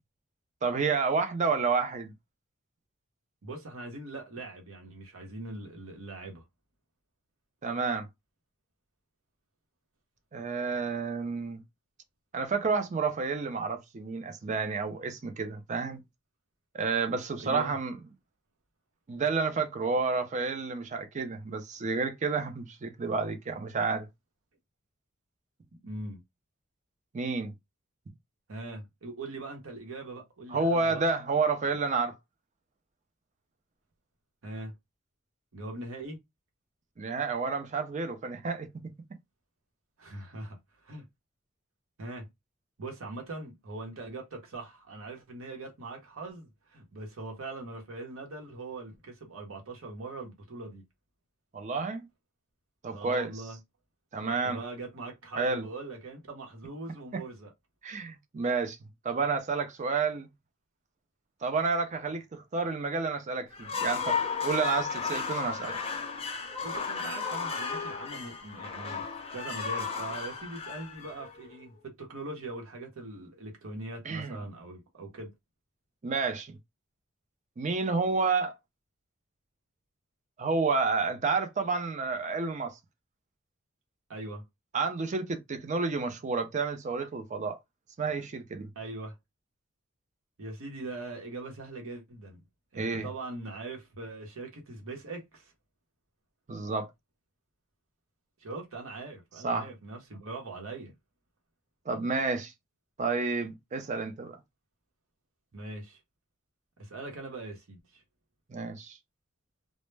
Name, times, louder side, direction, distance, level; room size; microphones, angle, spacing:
voice 1, 0.6-2.1 7.6-8.1 10.3-11.6 12.3-16.0 16.7-17.9 19.1-24.1 27.1-27.5 30.5-32.1 37.0-38.7 51.5-52.1 52.8-53.3 54.1-54.6 55.4-55.7 57.1-57.2 57.8-58.8 59.0-60.3 61.4-64.2 64.4-65.8 74.0-74.4 76.0-76.6 77.6-78.6 80.4-82.8 84.7-87.6 88.0-88.7 92.8-93.1 96.5-96.9 99.4-99.7 101.9-102.5 103.0-104.4 108.5-109.0, right 4 dB, 35° right, 0.4 m, -30 dB
voice 2, 3.4-6.4 17.4-17.8 25.8-26.2 28.5-31.0 34.4-34.7 35.5-36.2 40.0-41.0 42.0-42.3 42.8-50.8 52.9-53.6 54.2-57.5 66.6-69.1 69.3-75.3 84.1-84.4 88.8-89.2 90.4-92.4 92.7-95.5 98.4-100.9 105.5-106.0 106.8-108.0, right 2 dB, 75° right, 0.8 m, -41 dB
sound 1, 63.5-71.6, left 5 dB, 30° left, 0.5 m, -34 dB
2.1 x 2.1 x 3.1 m
head